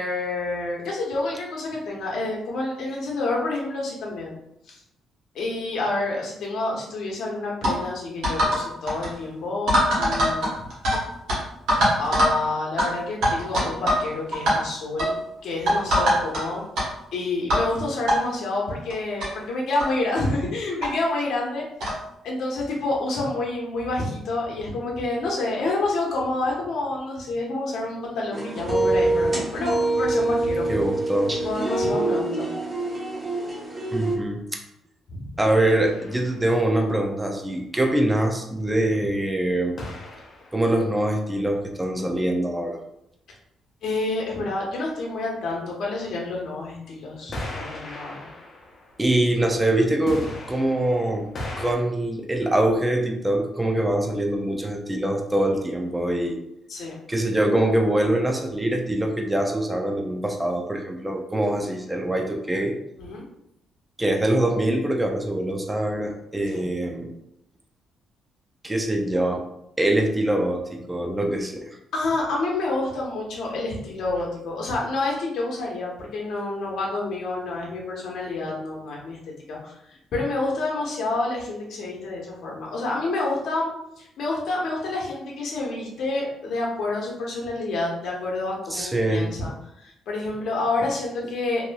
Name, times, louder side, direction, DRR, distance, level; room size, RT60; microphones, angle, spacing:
voice 1, 0.0-4.4 4.7-4.8 5.3-10.6 12.0-15.1 15.4-16.6 17.1-21.6 22.2-30.8 31.3-32.5 35.1-35.3 43.8-48.2 56.7-56.9 63.0-63.2 66.5-66.7 71.9-79.2 79.5-83.7 84.0-89.5 89.8-91.7, left 2 dB, 70° left, -2 dB, 0.9 m, -28 dB
sound 1, 7.6-7.8 8.2-8.6 8.9-9.1 9.7-11.0 11.3-11.4 11.7-12.4 12.8-12.9 13.2-14.0 14.3-14.5 15.0-15.2 15.7-16.4 16.8-16.9 17.5-17.7 18.1-18.2 18.9-19.0 19.2-19.3 19.8-19.9 20.8-20.9 21.8-22.0, equal, 85° right, 1.2 m, -21 dB
sound 2, 28.3-34.2, right 2 dB, 35° right, 0.9 m, -25 dB
voice 2, 30.7-31.3 33.9-34.6 35.4-39.8 40.5-42.8 49.0-51.3 51.6-56.4 57.1-62.8 64.0-67.1 68.6-69.4 69.8-71.7 88.7-89.3, right 1 dB, 10° right, 2 dB, 0.4 m, -24 dB
sound 3, 35.6-36.6 39.8-40.9 47.3-49.6 50.1-51.7, left 1 dB, 40° left, 0.7 m, -37 dB
2.8 x 2.5 x 2.3 m, 0.80 s
cardioid pair, 90°, 0 cm